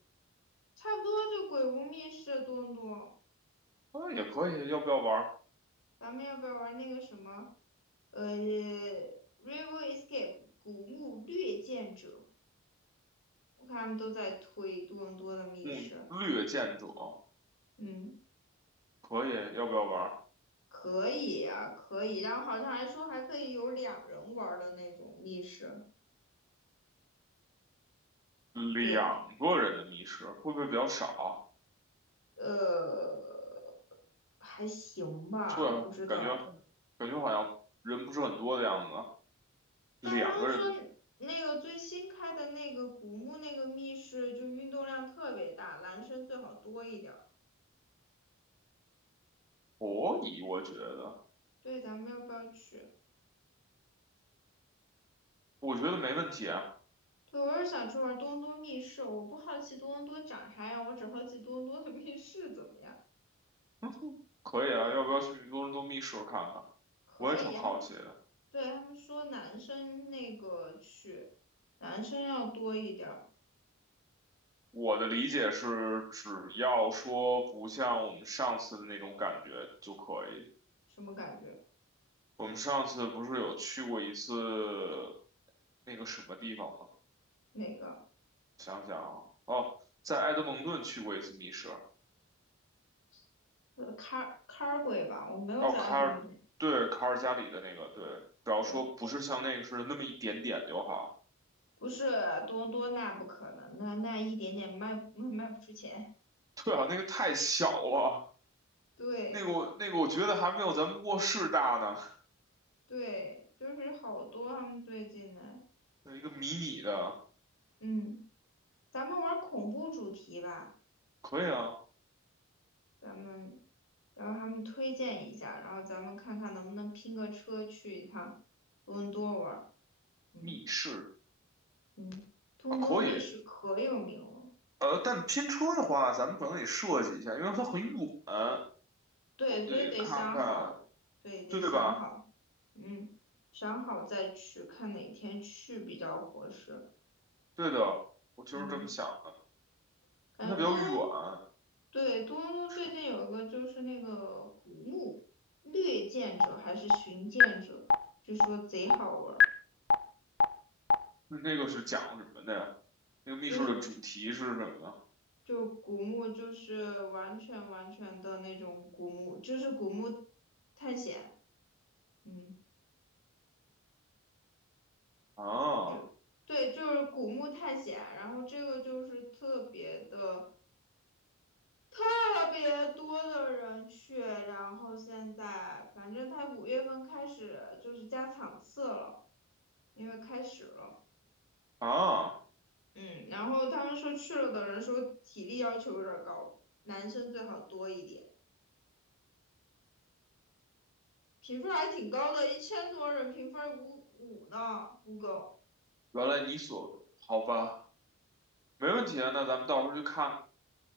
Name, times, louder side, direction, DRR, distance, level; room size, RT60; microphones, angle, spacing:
voice 1, 0.8-3.1 6.0-7.5 8.1-9.1 9.4-10.3 10.6-12.2 13.6-16.0 17.8-18.1 20.7-25.8 28.8-29.1 32.4-33.6 34.4-36.4 40.0-40.8 41.2-47.2 51.6-52.9 57.3-62.9 64.8-65.2 67.1-67.8 68.5-71.2 71.8-73.2 81.0-81.5 87.5-88.0 93.1-93.2 93.8-96.3 98.6-98.8 101.8-106.1 109.0-109.4 112.9-115.6 117.8-118.2 118.9-120.7 123.0-123.6 124.2-128.3 128.9-129.6 130.3-130.6 132.0-132.2 132.6-134.5 139.4-140.8 141.2-142.1 142.8-143.1 143.5-146.8 148.5-148.9 150.4-151.0 151.9-155.1 155.6-157.8 158.2-159.4 163.5-163.8 165.5-170.2 170.8-171.3 172.2-172.5 175.9-176.0 176.5-180.4 181.9-189.1 190.0-190.9 193.0-196.5 196.8-198.2 201.4-205.5, left 1 dB, 75° left, 3 dB, 5.3 m, -38 dB
voice 2, 3.9-5.3 15.6-17.1 19.1-20.1 28.5-31.4 35.6-36.4 37.0-37.5 37.8-39.0 40.0-40.6 49.8-51.1 55.6-56.7 63.8-64.2 64.5-66.6 67.2-68.1 74.7-80.4 82.4-85.1 85.9-86.7 88.6-89.7 90.0-91.8 95.6-96.1 96.6-98.2 98.5-101.1 106.7-108.2 109.3-112.1 116.0-117.2 121.3-121.7 130.4-131.0 132.8-133.2 134.8-138.6 139.7-140.7 141.5-142.0 147.6-148.0 148.5-149.1 150.4-151.4 161.3-162.7 163.3-163.7 164.0-165.0 175.4-176.0 191.8-192.3 206.1-206.9 207.3-207.8 208.8-210.3, right 1 dB, 15° right, 3 dB, 2.9 m, -34 dB
sound 1, 156.4-156.5 156.9-157.0 157.4-157.5 157.9-158.0 158.4-158.5 158.9-159.0 159.4-159.5 159.9-160.0 160.4-160.5 160.9-161.0, left 5 dB, 55° left, 0.7 m, -20 dB
16.5 x 12.5 x 4.2 m, 0.36 s
head